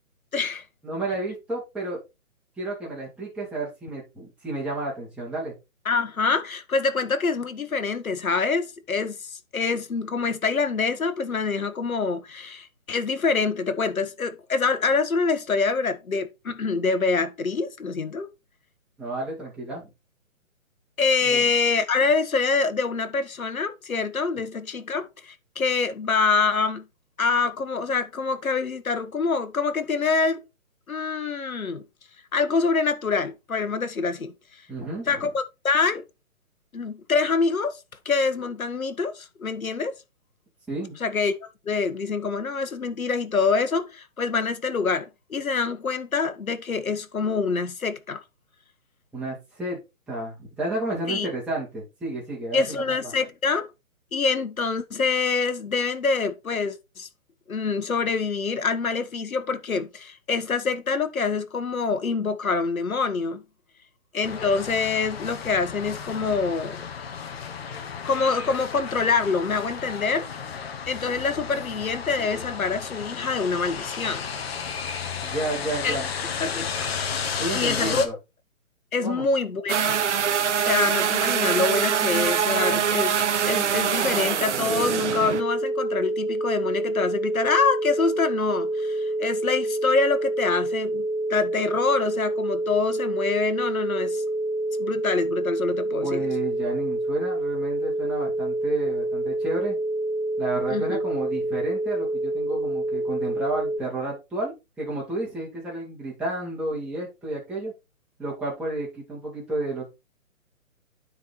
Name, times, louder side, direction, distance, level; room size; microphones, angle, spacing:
voice 1, 0.3-0.6 5.8-18.3 21.0-26.8 27.2-30.4 30.9-31.8 32.3-34.3 35.1-36.0 36.7-37.8 38.0-39.9 41.0-48.2 51.1-51.3 52.5-53.7 54.1-57.1 57.5-63.4 64.1-66.8 68.0-70.3 70.8-74.3 75.8-76.0 76.4-76.9 77.5-78.1 78.9-80.0 80.6-83.1 83.4-94.2 94.8-96.3 100.7-101.0, left 4 dB, 80° left, 1.3 m, -25 dB
voice 2, 0.8-2.0 2.6-5.5 19.0-19.9 21.2-21.5 34.7-35.1 40.7-41.0 49.1-49.8 50.1-52.8 71.5-71.8 75.2-76.1 77.4-78.1 79.0-79.2 96.0-99.8 100.4-107.7 108.2-109.9, right 2 dB, ahead, 2.9 m, -31 dB
sound 1, 64.2-78.1, left 6 dB, 45° left, 1.4 m, -33 dB
sound 2, 79.7-85.4, right 8 dB, 55° right, 1.0 m, -24 dB
sound 3, 84.7-103.8, right 1 dB, 85° right, 1.9 m, -27 dB
9.7 x 4.8 x 4.3 m
figure-of-eight pair, 145°, 41 cm